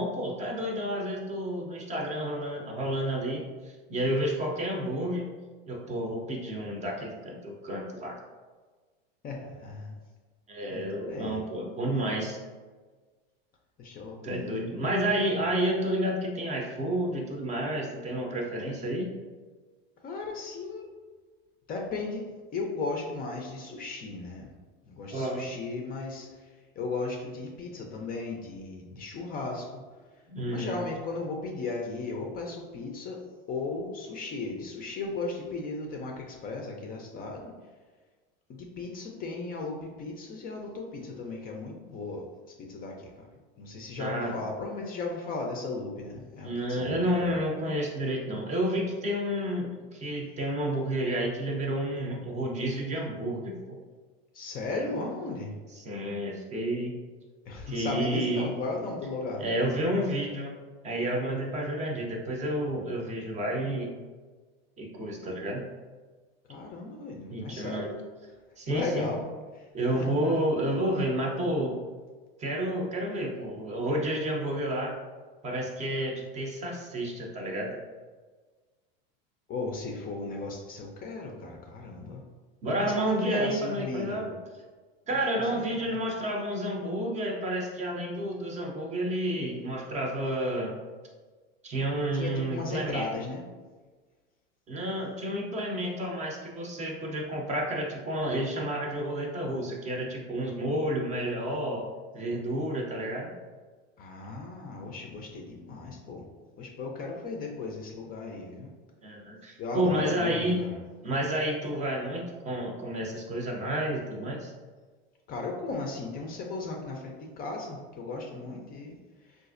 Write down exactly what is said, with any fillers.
Pô, tá doidão, às vezes tô no Instagram rolando, rolando ali, e aí eu vejo qualquer hambúrguer, eu, pô, vou pedir um daquele can- do canto lá. É, Muito eu amo, bem. pô, é bom demais. Show, Tá doido. beleza. Mas aí, aí eu tô ligado que tem iFood e tudo mais, tu tem uma preferência aí? Cara, sim, depende. Eu gosto mais de sushi, né? Eu gosto de Aham. sushi, mas eu gosto de pizza também, de, de churrasco. Mas Uhum. geralmente quando eu vou pedir aqui, eu ou peço pizza ou sushi. De sushi eu gosto de pedir do Temaki Express aqui da cidade. De pizza tem a Loop Pizzas e a Doutor Pizza também, que é muito boa as pizzas daqui, cara. Não sei se já ouviu Ah, falar, provavelmente você já ouviu falar dessa Loop, né? É uma não, eu não, pizzaria. eu não conheço direito, não. Eu vi que tem um, que tem uma hamburgueria aí que liberou um, um rodízio de hambúrguer, pô. Sério? Aonde? Sim, eu fiquei Não sabia disso não. que Qual é o nome do lugar? é, eu vi um vídeo, aí eu mandei pra Jurandir, depois eu, eu vejo lá e, e coisa, tá ligado? Caramba, doido. E É te sério? mando. Que Sim, sim. legal. Eu vou, eu vou ver, mas pô, quero, quero ver, pô. O rodízio de hambúrguer lá parece que é de terça a sexta, tá ligado? Ou se for um negócio desse, eu quero, cara. Caramba. Bora Mas arrumar um como que dia era aí pra assim o nós coisa. vídeo? Pode Cara, falar, era um desculpa. vídeo, ele mostrava uns hambúrguer, e parece que além do, dos hambúrguer, ele mostrava. Tinha Tinha um, um tipo umas implemento. entradas, né? Não, tinha um implemento a mais que você podia comprar, que era tipo uma, ele chamava de roleta russa, que era tipo uns molhos melhor, verdura, tá ligado? Ah, oxe, gostei demais, pô. Oxe, pô, eu quero ver depois esse lugar aí, viu? Uhum. Eu Pô, adoro mas hambúrguer, aí, cara. mas aí tu vai muito com, comer essas coisas a mais e tudo mais? Cara, eu como assim, tem um cebolzão aqui na frente de casa, que eu gosto muito, e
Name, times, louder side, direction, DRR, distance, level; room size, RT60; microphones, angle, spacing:
voice 1, 0.0-5.3 5.7-8.2 10.5-12.4 14.2-19.1 25.1-25.5 30.3-30.8 44.0-44.3 46.4-53.8 54.7-54.9 55.8-57.0 57.7-58.6 59.4-60.6 60.8-63.9 64.8-65.6 67.3-67.9 68.6-69.1 69.7-71.8 72.4-75.0 75.4-77.8 82.6-84.2 85.1-90.7 91.6-93.1 94.7-101.9 102.1-103.3 109.0-110.7 111.0-114.5, right 1 dB, 25° right, 0 dB, 0.6 m, -30 dB
voice 2, 9.2-10.0 10.7-11.4 13.8-14.6 20.0-20.9 21.7-24.5 24.9-26.5 26.8-29.8 30.5-33.2 33.5-37.5 38.5-42.3 42.6-43.1 43.6-47.4 54.3-55.5 57.5-59.4 66.5-67.9 68.7-69.2 69.5-69.7 69.9-70.5 79.5-82.2 82.8-84.3 85.1-85.2 85.5-86.0 92.1-93.4 104.0-106.3 106.6-108.7 109.6-110.8 115.3-119.0 119.3-119.4, left 3 dB, 30° left, 1 dB, 0.4 m, -36 dB
4.0 x 2.4 x 2.5 m, 1.4 s
supercardioid pair, 115°, 29 cm